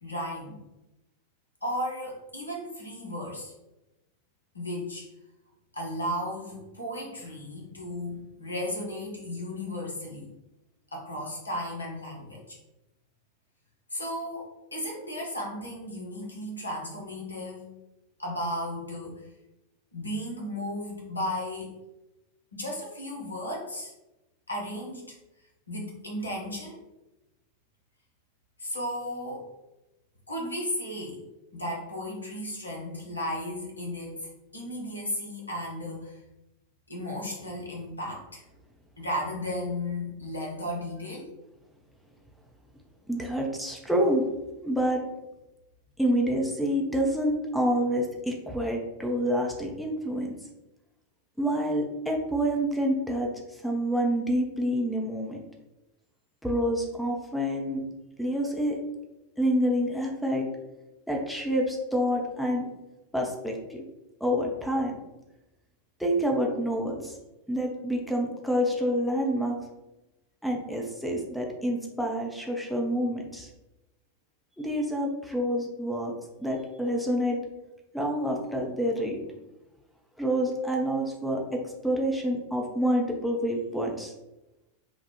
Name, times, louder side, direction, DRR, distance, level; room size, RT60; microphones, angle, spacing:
voice 1, 0.0-0.6 1.6-3.5 4.5-5.1 5.7-10.3 10.9-12.6 13.9-17.7 18.2-19.3 19.9-21.7 22.5-23.9 24.5-25.2 25.7-26.8 28.6-29.5 30.3-31.2 31.5-36.2 36.9-38.4 39.0-41.3, left 1 dB, 80° left, -1 dB, 1.0 m, -35 dB
voice 2, 43.1-44.2 44.6-45.0 46.0-50.3 51.4-53.3 53.6-55.4 56.4-57.8 58.2-58.8 59.4-60.5 61.1-62.7 63.1-63.8 64.2-65.0 66.0-67.2 67.5-69.6 70.4-73.5 74.6-76.1 76.4-77.4 77.9-79.2 80.2-84.1, equal, ahead, 0 dB, 0.7 m, -27 dB
5.6 x 2.3 x 3.0 m, 0.98 s
figure-of-eight pair, 90°, 0 cm